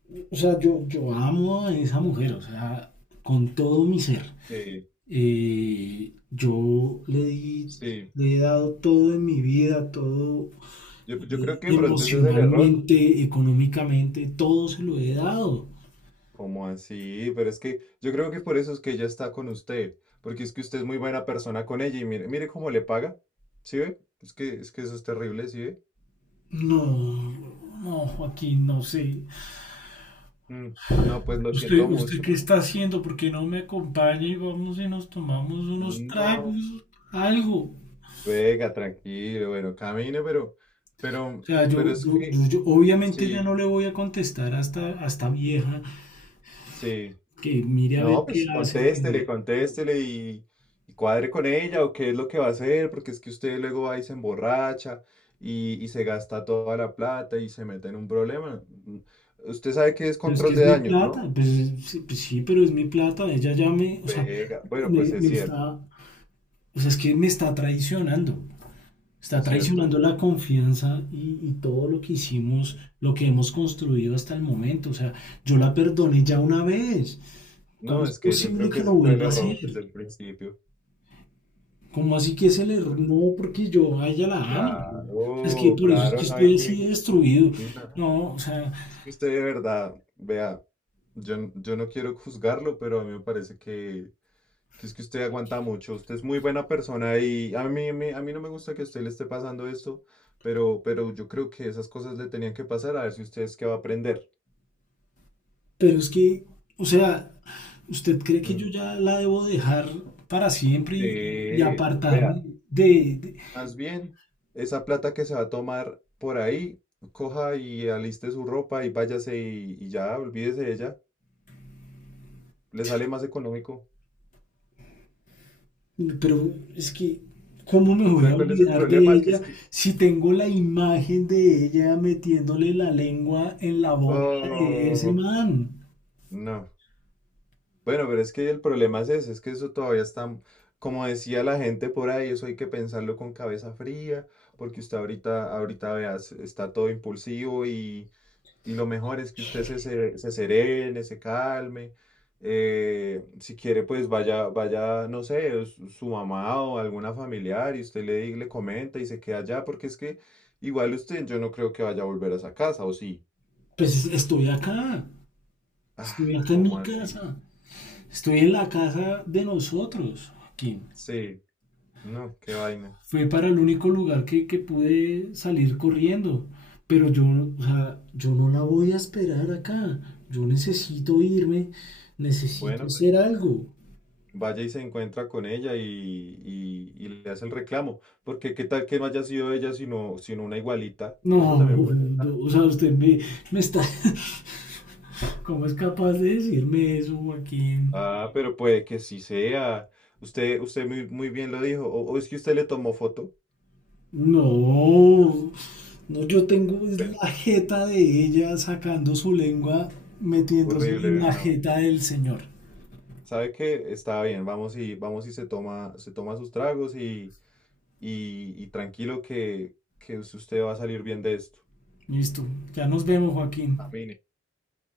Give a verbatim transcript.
O sea, yo, yo amo a esa mujer, o sea, con todo mi ser. Sí, Eh, yo le di, sí. le he dado todo en mi vida, todo Yo, yo creo eh, que de pronto ese es el error. emocionalmente, económicamente, todo se lo he dado. ¿Cómo así? Pero es que yo creo que por eso es que ella está con usted, porque es que usted es muy buena persona con ella y mire, mire cómo le paga. ¿Sí ve? Es que, es que eso es terrible, ¿sí ve? No, no, Joaquín, no sé. Mm, no, pues lo ¿Usted, siento usted mucho. qué está haciendo? ¿Por qué no me acompaña y vamos y nos tomamos unos tragos? No, Algo. venga, tranquilo, bueno, camine, pero, O pero, sea, yo, pero es yo- que, yo- yo obviamente ya sí, no le voy a contestar hasta, a esta vieja sí. que mire a ver No, qué pues hace, contéstele, pero contéstele y, y cuadre con ella o qué es lo que va a hacer, porque es que usted luego va y se emborracha y, y se gasta toda la plata y se mete en un problema. Mm, Usted sabe que es pero es que control es de mi daños, ¿no? plata. Pues, sí, pues sí, pero es mi plata. Ella ya me, o sea, Venga, bueno, me, pues es me cierto. está, o sea, es que me está traicionando. Está Es cierto. traicionando la confianza y, y todo lo que hicimos, lo que hemos construido hasta el momento. O sea, yo la perdoné ya una vez. ¿Cómo No, es es que yo posible creo que que lo ese fue el vuelva a error desde hacer? el principio. ¿Cómo así que es el error? No, porque yo a ella la amo. Es que Claro, por eso es que claro, ¿sabe estoy qué? así destruido. No, No, o sea, es que usted de verdad, vea, yo, yo no quiero juzgarlo, pero a mí me parece que que es que usted aguanta mucho, usted es muy buena persona y a mí, me- a mí no me gusta que a usted le esté pasando esto, pero, pero yo creo que esas cosas le tenían que pasar a ver si usted es que va a aprender. pero es que, o sea, ¿usted cree que yo Mm. ya la debo dejar para siempre y, y Sí, vea, apartarme de, de- más bien, esa plata que se va a tomar por ahí, coja y aliste su ropa y váyase y, y ya, olvídese de ella, le sale más económico. Pero es que, ¿cómo me voy a ¿Sabe cuál es el olvidar de problema? Que es ella que, si tengo la imagen de ella metiéndole la lengua en la boca de ese oh, man? no. Bueno, pero es que el problema es ese, es que eso todavía está, como decía la gente por ahí, eso hay que pensarlo con cabeza fría, porque usted ahorita, ahorita veas, está todo impulsivo y, y lo mejor es que usted se, se, se serene, se calme. Eh, si quiere, pues vaya, vaya, no sé, su su mamá o alguna familiar y usted le, le comenta y se queda allá, porque es que igual usted, yo no creo que vaya a volver a esa casa, ¿o sí? Pues estoy acá, estoy Ah, acá en ¿cómo mi así? casa, estoy en la casa de nosotros, aquí. Sí, no, qué vaina. Fue para el único lugar que, que pude salir corriendo. Pero yo, o sea, yo no la voy a esperar acá. Yo necesito irme, necesito Bueno, hacer pues algo. vaya y se encuentra con ella y, y- y le hace el reclamo. Porque qué tal que no haya sido ella, sino, sino una igualita. Eso No, también puede pasar. no, o sea, usted me, me está... ¿Cómo es capaz de decirme eso, Joaquín? Ah, pero puede que sí sea. Usted, usted muy, muy bien lo dijo. O, o es que usted le tomó foto. No, no, yo tengo es Bueno, la jeta de ella sacando su lengua, metiéndose en horrible, la no. jeta del señor. ¿Sabe qué? Está bien, vamos y, vamos y se toma, se toma sus tragos y, y, y tranquilo que, que usted va a salir bien de esto. Listo, ya nos vemos, Joaquín. Camine.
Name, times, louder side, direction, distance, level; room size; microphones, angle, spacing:
voice 1, 0.1-2.9 3.2-4.6 5.1-7.8 8.1-11.0 11.3-15.7 26.5-30.2 30.8-31.2 31.5-36.8 37.1-37.8 38.0-38.3 41.5-46.9 47.4-49.2 60.3-64.5 64.8-66.2 66.7-68.7 69.2-77.5 77.9-79.7 81.9-85.1 85.4-89.0 105.8-106.4 106.8-113.6 122.8-122.9 126.0-127.2 127.7-135.8 148.7-148.8 149.4-149.7 163.8-165.1 166.0-167.4 167.7-170.9 172.0-172.2 172.5-172.7 173.1-183.7 191.2-198.1 204.1-212.5 212.7-212.8 222.1-223.9, left 2 dB, 40° left, 0.9 m, -23 dB
voice 2, 4.5-4.8 7.7-8.1 11.1-12.7 16.4-17.8 18.0-19.9 20.2-23.1 23.7-23.9 24.4-25.7 30.5-30.7 31.0-32.1 35.8-36.5 38.2-40.5 41.0-41.4 41.8-42.3 43.2-43.4 46.8-47.1 48.0-50.4 51.0-55.0 55.4-59.0 59.4-61.2 64.1-65.5 69.5-69.9 77.8-80.5 84.5-86.7 87.6-87.9 89.1-90.6 91.2-94.1 94.8-100.0 100.4-104.2 108.4-108.6 111.0-111.8 112.1-112.3 113.5-114.1 114.5-115.9 116.2-116.7 117.1-120.9 122.7-123.8 128.2-129.2 134.1-135.1 136.3-136.6 137.9-140.4 140.8-144.2 144.6-148.0 148.7-151.9 152.4-160.1 160.6-163.2 166.0-166.2 166.5-167.1 171.0-171.4 172.0-172.9 182.5-182.9 184.3-187.9 188.3-191.1 191.4-191.9 197.9-199.8 200.2-203.3 207.0-207.1 210.7-211.5 213.3-217.3 218.0-219.7 220.1-221.5 223.8-224.1, left 1 dB, 5° left, 0.9 m, -28 dB
5.3 x 2.4 x 2.7 m
head